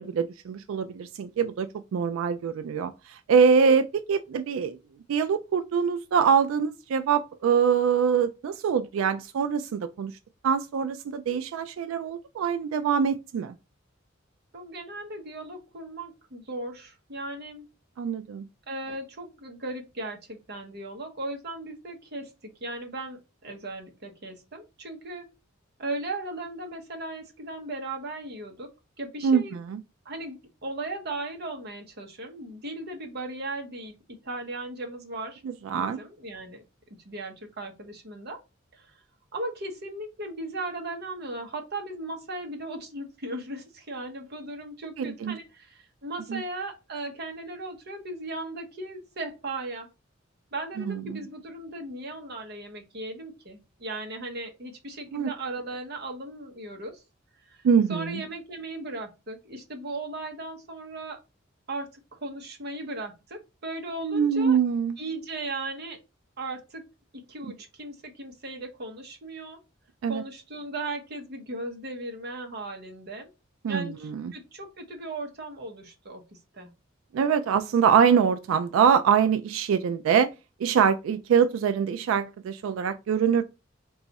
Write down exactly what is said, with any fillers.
bile düşünmüş olabilirsin ki bu da çok normal görünüyor. Eee, peki, bir diyalog kurduğunuzda aldığınız cevap, ııı, nasıl oldu? Yani, sonrasında, konuştuktan sonrasında değişen şeyler oldu mu, aynı devam etti mi? Çok genelde diyalog kurmak zor. Yani, Anladım. eee, çok g garip gerçekten diyalog. O yüzden biz de kestik. Yani, ben özellikle kestim. Çünkü öğle aralarında mesela eskiden beraber yiyorduk. Ya, bir Hı şey, hı. hani, olaya dâhil olmaya çalışıyorum. Dil de bir bariyer değil. İtalyancamız var Güzel. bizim, yani, ç diğer Türk arkadaşımın da. Ama kesinlikle bizi aralarına almıyorlar. Hatta biz masaya bile oturmuyoruz. Yani, bu durum çok Çok kötü. ilginç. Hani, Hı hı. masaya, eee, kendileri oturuyor, biz yandaki sehpaya. Ben de dedim ki, Hımm. "Biz bu durumda niye onlarla yemek yiyelim ki?" Yani, hani, hiçbir şekilde aralarına alınmıyoruz. Hı Sonra hı. yemek yemeyi bıraktık. İşte, bu olaydan sonra artık konuşmayı bıraktık. Böyle olunca Hımm. iyice, yani, artık iki uç. Kimse kimseyle konuşmuyor. Evet. Konuştuğunda herkes bir göz devirme hâlinde. Hı Yani, ç hı. kö çok kötü bir ortam oluştu ofiste. Evet, aslında aynı ortamda, aynı iş yerinde, iş ar eee, kâğıt üzerinde iş arkadaşı olarak görünür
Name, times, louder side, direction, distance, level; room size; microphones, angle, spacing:
voice 1, 0.0-4.8 5.1-10.1 10.4-13.5 18.0-18.5 29.2-29.8 35.7-36.0 45.0-45.3 46.3-46.4 50.8-51.2 55.1-55.3 57.6-58.2 64.0-65.0 70.0-70.2 73.6-74.3 77.1-80.3 80.6-83.4, right 7 dB, 85° right, 0.3 m, -24 dB
voice 2, 14.5-17.7 18.7-25.3 25.8-28.7 29.0-29.6 30.0-34.0 34.2-35.4 35.7-36.6 37.0-38.4 38.7-39.0 39.3-49.9 50.5-57.0 57.4-61.2 61.7-64.6 65.0-66.0 66.4-66.8 67.1-69.6 70.0-73.3 73.6-76.7, right 2 dB, 55° right, 0.9 m, -37 dB
3.9 x 2.3 x 4.0 m
head